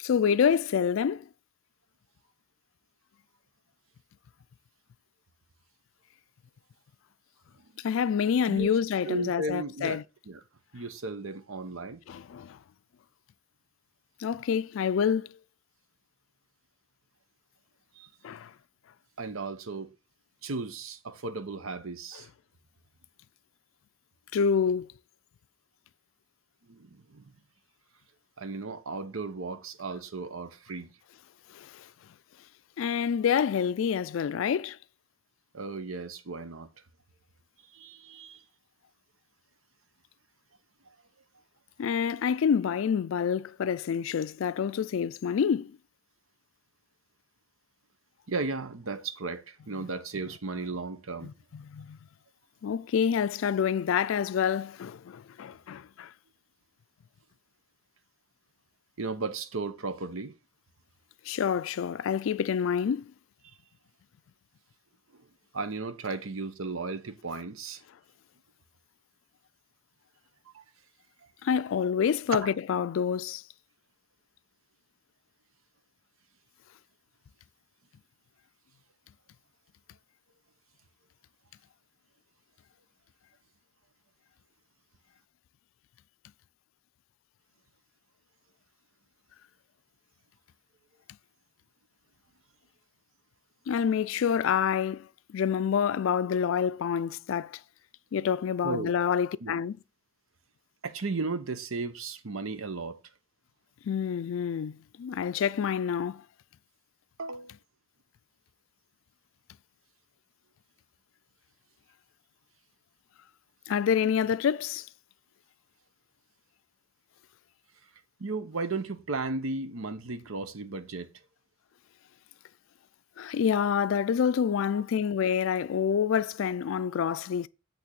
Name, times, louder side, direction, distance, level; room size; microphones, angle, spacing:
voice 1, 0.0-1.3 7.8-10.0 12.1-12.6 14.2-15.4 18.2-18.5 24.3-24.9 31.5-31.8 32.8-34.8 41.8-45.8 51.2-52.0 52.6-56.1 61.3-63.1 71.4-73.4 93.7-97.6 98.1-99.8 103.8-106.2 113.7-114.9 123.2-127.5, left 7 dB, 70° left, 0.3 m, -27 dB
voice 2, 9.0-10.4 10.7-12.0 17.9-18.1 19.2-19.9 20.4-22.3 26.6-27.3 28.4-30.9 35.5-36.7 37.7-38.4 48.3-51.3 59.0-60.4 65.1-65.3 65.5-67.8 70.5-70.6 72.4-72.5 98.6-98.9 99.4-99.6 100.8-103.0 107.2-107.6 118.2-121.1, right 3 dB, 80° right, 0.9 m, -35 dB
8.4 x 3.5 x 6.4 m
head